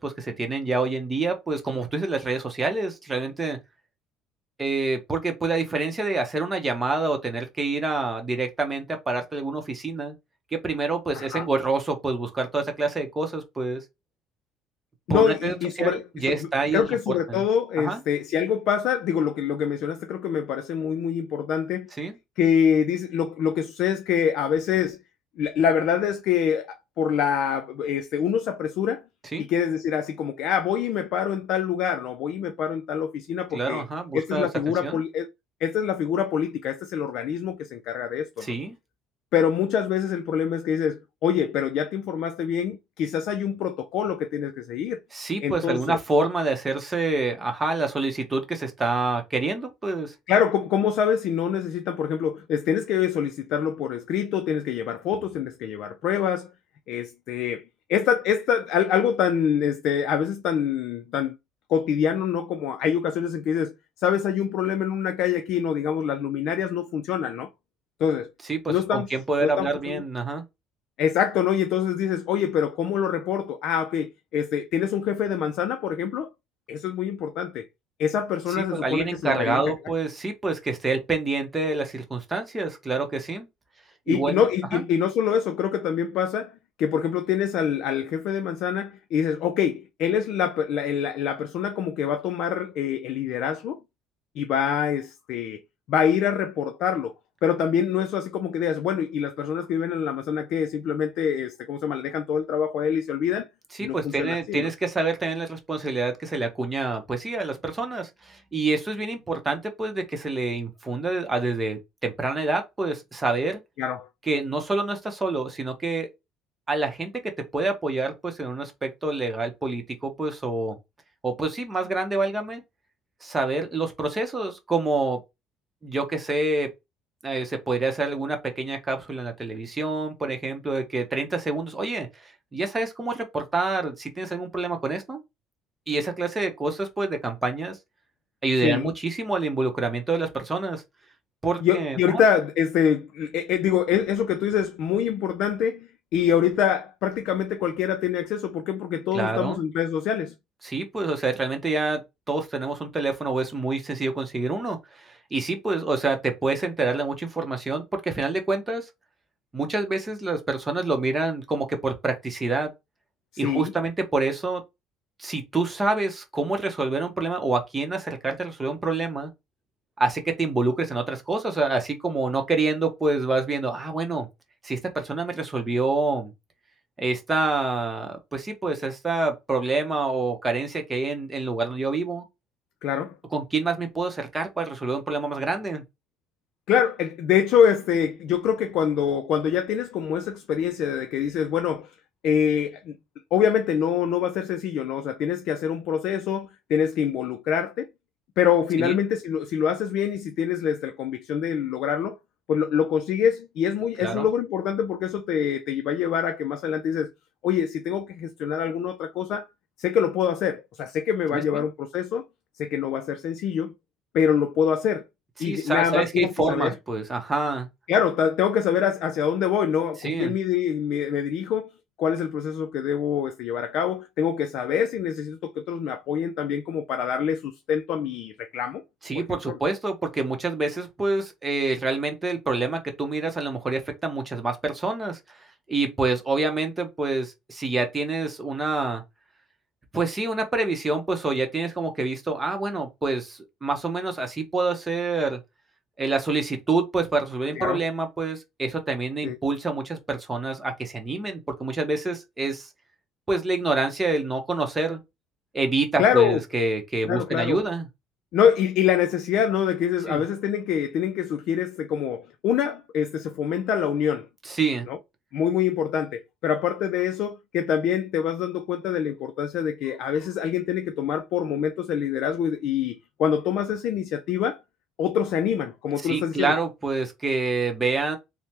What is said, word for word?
pues, que se tienen ya hoy en día, pues, como tú dices, las redes sociales, realmente, eh, porque, pues, la diferencia de hacer una llamada o tener que ir a directamente a pararte a alguna oficina, que primero, pues, es Ajá. engorroso, pues, buscar toda esa clase de cosas, pues por No, una red y y social sobre y ya sobre está y creo que sobre reportan. todo, Ajá. este, si algo pasa, digo, lo que lo que mencionaste creo que me parece muy, muy importante, Sí. que dice lo lo que sucede es que a veces, la la verdad es que por la este, uno se apresura y Sí. quieres decir así como que: "Ah, voy y me paro en tal lugar, no, voy y me paro en tal oficina Claro, porque ajá, esta es la buscas figura atención. pol e esta es la figura política, este es el organismo que se encarga de esto", ¿no? Sí. Pero muchas veces el problema es que dices: "Oye, pero ya te informaste bien, quizás hay un protocolo que tienes que seguir". Sí, pues, alguna Entonces forma de hacerse ajá, la solicitud que se está queriendo, pues Claro, ¿có cómo sabes si no necesitan, por ejemplo, es tienes que solicitarlo por escrito, tienes que llevar fotos, tienes que llevar pruebas, este, esta esta al algo tan, este, a veces tan tan cotidiano, ¿no? Como hay ocasiones en que dices: "¿Sabes? Hay un problema en una calle aquí", ¿no? Digamos, las luminarias no funcionan, ¿no? Entonces, Sí, no pues, con están quién no poder están hablar funcionando bien, ajá. exacto, ¿no? Y entonces dices: "Oye, pero, ¿cómo lo reporto?". Ah, okey, este, ¿tienes un jefe de manzana, por ejemplo? Eso es muy importante. Esa Sí, persona se pues, supone alguien que se debería encargado, encargar. pues sí, pues, que esté al pendiente de las circunstancias, claro que sí. Y Y y no bueno y ajá. y y no solo eso, creo que también pasa que, por ejemplo, tienes al al jefe de manzana y dices: "Okey, él es la pe la la la persona como que va a tomar, eh, el liderazgo y va, este, va a ir a reportarlo", pero también no es así como que digas: "Bueno, y las personas que viven en la manzana, ¿qué? Simplemente, este, ¿cómo se llama? Le dejan todo el trabajo a él y se olvidan", Sí, no pues, funciona tiene así, ¿no? tienes que saber también la responsabilidad que se le acuña, pues sí, a las personas. Y esto es bien importante, pues, de que se le infunda a desde temprana edad, pues, saber Claro. que no solo no estás solo, sino que a la gente que te puede apoyar, pues, en un aspecto legal, político, pues, o o pues sí, más grande, válgame, saber los procesos, como yo qué sé, eh, se podría hacer alguna pequeña cápsula en la televisión, por ejemplo, de que treinta segundos: "Oye, ¿ya sabes cómo reportar si tienes algún problema con esto?". Y esa clase de cosas, pues, de campañas ayudarían Sí. muchísimo al involucramiento de las personas, Y a porque y ajá. ahorita, este, eh eh, digo, e eso que tú dices, muy importante, y ahorita prácticamente cualquiera tiene acceso, ¿por qué? Porque todos estamos Claro. en redes sociales. Sí, pues, o sea, realmente ya todos tenemos un teléfono, o es muy sencillo conseguir uno. Y sí, pues, o sea, te puedes enterar de mucha información, porque a final de cuentas, muchas veces las personas lo miran como que por practicidad. Y Sí. justamente por eso, si tú sabes cómo resolver un problema, o a quién acercarte a resolver un problema, hace que te involucres en otras cosas. O sea, así como no queriendo, pues, vas viendo: "Ah, bueno, si esta persona me resolvió esta, pues sí, pues, esta problema o carencia que hay en en el lugar donde yo vivo, Claro. ¿con quién más me puedo acercar para resolver un problema más grande?". Claro, eh, de hecho, este, yo creo que cuando cuando ya tienes como esa experiencia de que dices, bueno, eh, obviamente no no va a ser sencillo, ¿no? O sea, tienes que hacer un proceso, tienes que involucrarte, pero Sí. finalmente si lo si lo haces bien y si tienes, este, la convicción de lograrlo, pues lo lo consigues y es muy es un Claro. logro importante porque eso te te va a llevar a que más adelante dices: "Oye, si tengo que gestionar alguna otra cosa, sé que lo puedo hacer". O sea, sé que me va a Sí, llevar sí. un proceso, sé que no va a ser sencillo, pero lo puedo hacer. Sí, Y sa nada más sabes que hay tengo que formas, saber pues, ajá. claro, ta tengo que saber hac hacia dónde voy, ¿no? ¿Con quién Sí. me di me me dirijo? ¿Cuál es el proceso que debo, este, llevar a cabo? Tengo que saber si necesito que otros me apoyen también como para darle sustento a mi reclamo, Sí, por por ejemplo. supuesto, porque muchas veces, pues, eh, realmente el problema que tú miras a lo mejor y afecta a muchas más personas. Y, pues, obviamente, pues, si ya tienes una, pues sí, una previsión, pues, o ya tienes como que visto: "Ah, bueno, pues, más o menos así puedo hacer, eh, la solicitud, pues, para resolver el Claro. problema", pues, eso también Sí. impulsa a muchas personas a que se animen, porque muchas veces es, pues, la ignorancia del no conocer evita, pues, Claro, que que claro, busquen claro. ayuda. No, y y la necesidad, ¿no? De que dices, a Sí. veces tienen que tienen que surgir, este, como una, este, se fomenta la unión, Sí. ¿no? Muy, muy importante. Pero aparte de eso, que también te vas dando cuenta de la importancia de que a veces alguien tiene que tomar por momentos el liderazgo y y cuando tomas esa iniciativa, otros se animan, como tú lo Sí, estás diciendo. claro, pues, que vean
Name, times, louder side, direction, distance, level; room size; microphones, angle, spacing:
voice 1, 0.0-3.6 4.6-10.1 10.5-13.8 15.1-16.8 17.3-17.4 17.8-18.0 22.0-22.2 29.3-29.5 33.5-34.5 34.8-35.0 38.4-38.7 45.1-50.1 68.5-70.4 78.6-83.5 84.1-84.4 84.7-84.8 103.8-113.6 114.3-116.1 116.7-120.8 121.2-122.6 123.2-125.2 125.8-126.7 127.2-135.2 135.9-137.8 138.4-140.8 141.4-142.2 149.1-149.6 150.6-152.0 152.3-158.9 159.5-162.7 163.4-164.6 165.2-169.3 170.0-174.3 174.6-176.3 177.0-182.2 183.3-185.8 198.8-199.0 204.0-204.3 211.3-211.7 215.4-217.7 220.0-220.3 229.0-235.2 235.7-239.0 239.9-245.4 246.0-252.7 253.3-255.0 255.5-257.9 260.1-260.2 264.5-264.9 276.0-278.2, right 3 dB, 15° right, 0.7 m, -27 dB
voice 2, 11.1-11.5 15.1-16.0 16.3-16.4 16.7-21.9 22.4-25.0 25.4-29.0 29.4-33.8 34.1-35.3 35.6-38.6 39.3-45.0 45.4-46.0 50.3-56.5 56.9-57.6 57.9-61.4 61.7-63.7 64.0-67.5 68.0-68.3 68.7-69.1 69.4-70.0 71.0-76.3 76.7-77.7 78.0-79.6 84.1-93.8 94.4-95.6 95.9-97.1 97.4-103.5 103.8-104.7 113.8-114.1 138.6-138.9 141.6-150.3 163.3-163.7 182.8-183.2 186.7-191.9 192.2-193.0 193.3-197.9 198.4-202.1 202.5-207.1 207.4-209.4 209.8-212.2 212.6-213.7 214.1-215.0 215.4-216.7 217.9-221.7 222.0-228.8 229.1-229.6 247.5-247.8 249.2-249.4 256.0-256.4 257.1-257.6 258.3-264.3 264.9-265.0 265.3-274.6 275.0-276.5, left 8 dB, 60° left, 0.3 m, -25 dB
3.2 x 2.1 x 2.8 m
cardioid pair, 135°, 0 cm